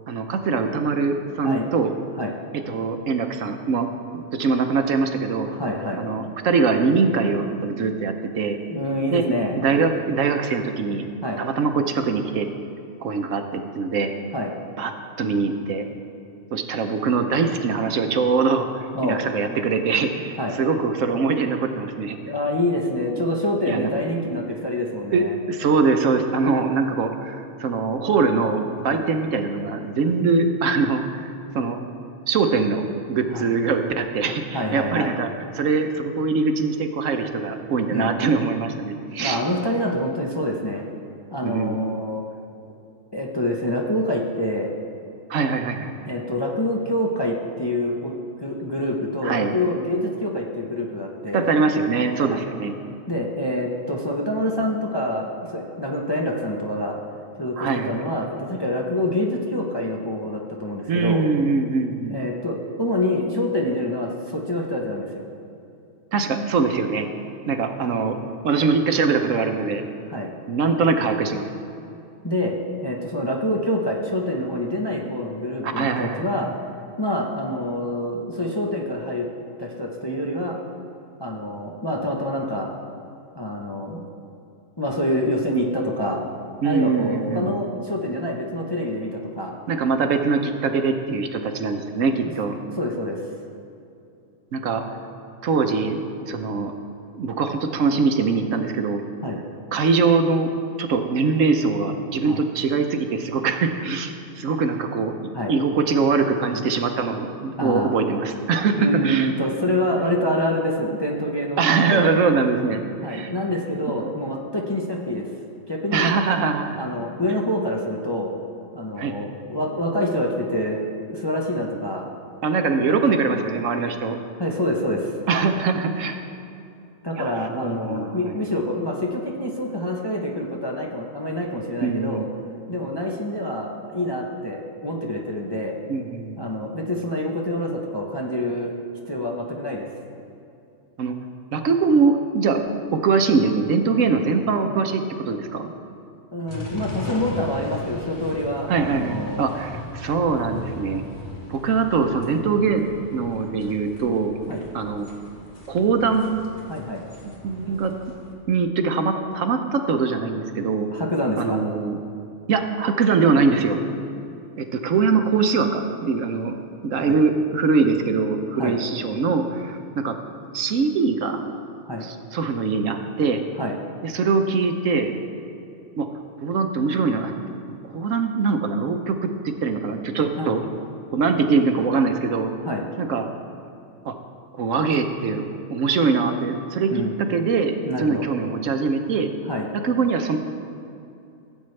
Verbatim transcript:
あの、桂歌丸さはい。んと、はい。えっと、円楽さん、まあ、どっちも亡くなっちゃいましたけど、はいはい。あの、二人が二人会をずっとやってて、うん、いいですで、ね。大学、大学生の時に、はい。たまたまこう近くに来て、公演があってっていうので、はい。バッと見に行って、そしたら僕の大好きな話をちょうど円楽さんおがやってくれて、はい。すごくそれ思い出に残ってますね。いやー、いいですね。ちょうど笑いや、点でなんか、大人気になって二人ですもんね。え、そうです、そうです。あの、なんかこう、その、ホールの売店みたいなのが全部、あの、その、商店のグッはい。ズが売ってあって、はいやっはいはい。ぱりなんか、それ、そこを入り口にしてこう入る人が多いんだなっていうのを思いましたね。いや、あの二人なんて本当にそうですね。あうん。のーえっとですね、落語界って、はいはいはいはい。えっと、落語協会っていうおググループと、はい。落語芸術協会っていうグループがあって、二つありますよね。そうではい。すよね。で、えーっと、その歌丸さんとか、そ亡くなった円楽さんとかが所属しはいはいはい。てたのは、確か落語芸術協会の方だったと思うんですうんうんうんけど、うん。えーっと、主に焦点に出るのはそっちの人たちなんですよ。確か、そうですよね。なんか、あの、私も一回調べたことがあるので、はい。なんとなく把握してます。で、えーっと、その落語協会、焦点の方に出ない方のグループの人はいはいはい。たちは、まあ、あの、そういう焦点から入った人たちというよりは、あの、まあ、たまたまなんか、あの、まあそういう予選に行ったとか、うんうあるいはこう、他んうんうん。の焦点じゃない別のテレビで見たとか、なんかまた別のきっかけでっていう人たちなんですよね、きっと。そうです、そうです。なんか、当時、その、僕は本当楽しみにして見に行ったんですけど、はい、会場のちょっと年齢層が自分とはい、違いすぎて、すごくすごくなんかこう、いはい。居心地が悪く感じてしまったのをああ、覚えてます。うーんと、それは割とあるあるです。伝統芸能人あで。そうなんですね。はい。なんですけど、もう全く気にしなくていいです。逆に、あの、上の方からすると、あはい。の、わ、若い人が来てて素晴らしいなとか、あ、なんかでも喜んでくれますよね、周りの人。はい、そうです、そうです。だいや、から、あの、そうだな。み、はい。むしろこう、まあ、積極的にすごく話しかけてくることはないかも、あんまりないかもしれないけど、うん。でも内心ではいいなって思ってくれてるんで、うんうん。あの、別にそんな居心地の悪さとかを感じる必要は全くないです。あの、落語も、じゃあ、お詳しいんですね。伝統芸能全般お詳しいってことですか？うん、まあ、多少濃淡はありますけど、一通りは、はいはいはい。あの、あ、そうなんですね。僕はあと、その伝統芸能で言うと、はい、あの、講談はい、はい。が、に一時ハマ、ハマったってことじゃないんですけど、白山ですあか？の、いや、白山ではないんですよ。えっと、京谷の孔子和歌っていう、あの、だいぶ古いですけど、はい、古い師匠の、なんか、シーディー がはい、祖父の家にあって、はい、で、それを聞いて、まあ、講談って面白いなって、講談なのかな浪曲って言ったらいいのかなちょ、ちょっと、はい、こうなんて言っていいのかわかんないですけど、はい。なんか、あ、こう和芸って面白いなって、それきっかうん。けで、そういうのに興なるほど。味を持ち始めて、はい。落語にはその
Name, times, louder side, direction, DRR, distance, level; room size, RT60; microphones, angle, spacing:
voice 1, 0.1-1.9 2.7-3.9 4.1-5.5 6.0-8.6 9.1-9.2 9.5-11.0 11.4-12.5 13.0-14.1 14.8-14.9 15.2-15.8 16.5-22.2 23.6-23.9 25.1-31.2 31.5-31.8 32.3-32.8 33.1-35.3 35.5-39.4 41.4-41.8 45.3-45.9 49.2-49.5 51.3-52.7 57.6-57.9 60.9-62.2 66.1-67.1 67.5-68.2 68.4-69.8 70.5-71.5 75.6-76.3 86.6-87.6 89.7-92.6 94.5-94.8 95.4-96.7 97.2-99.0 99.7-100.5 100.8-105.1 105.5-109.3 111.6-112.8 113.1-113.3 115.9-116.8 119.0-119.3 122.4-124.2 125.3-126.2 127.2-128.3 131.8-132.3 135.9-136.7 141.0-141.1 141.5-142.6 142.9-145.7 148.7-151.0 151.5-152.8 153.1-154.4 154.7-155.1 155.7-156.3 157.4-157.9 158.5-160.9 161.4-162.0 162.5-163.8 164.6-170.2 170.5-171.4 172.0-173.4 174.0-175.2 176.0-176.1 176.4-177.3 177.9-180.6 181.1-182.5 183.0-183.3 184.0-184.1 184.6-185.4 185.7-186.9 187.3-189.3 189.7-190.4, right 4 dB, 70° right, 6 dB, 1.1 m, -22 dB
voice 2, 5.5-6.0 8.7-9.6 11.2-11.4 14.3-14.5 18.9-19.2 20.4-20.5 22.2-25.3 28.8-29.0 33.3-33.4 34.5-35.1 37.9-38.1 39.2-40.8 41.3-42.2 43.1-44.7 46.1-48.1 48.4-51.5 52.3-52.4 53.1-55.3 55.5-57.0 57.4-61.3 62.1-65.2 70.1-70.3 72.2-72.6 72.8-76.5 77.0-79.3 79.6-80.6 81.2-82.7 83.3-84.0 84.8-86.2 86.6-89.5 92.8-93.2 99.2-99.4 102.2-102.4 105.3-105.6 107.6-107.9 108.8-112.1 113.0-115.3 115.7-116.1 116.8-118.3 118.7-122.1 123.1-123.2 124.4-125.2 127.0-132.2 132.7-135.8 136.4-138.7 139.1-139.9 146.3-149.4 154.5-154.6 156.7-157.1 160.9-161.6 167.0-167.2 168.5-168.8 171.8-172.1 173.6-173.8 180.4-180.6 182.6-182.9 186.9-187.1 187.9-188.3 189.5-189.7, left 1 dB, 25° left, -1 dB, 0.7 m, -26 dB
sound 1, 146.5-158.3, left 1 dB, 55° left, 1.9 m, -37 dB
16.0 x 8.4 x 3.2 m, 2.7 s
omnidirectional pair, 1.4 m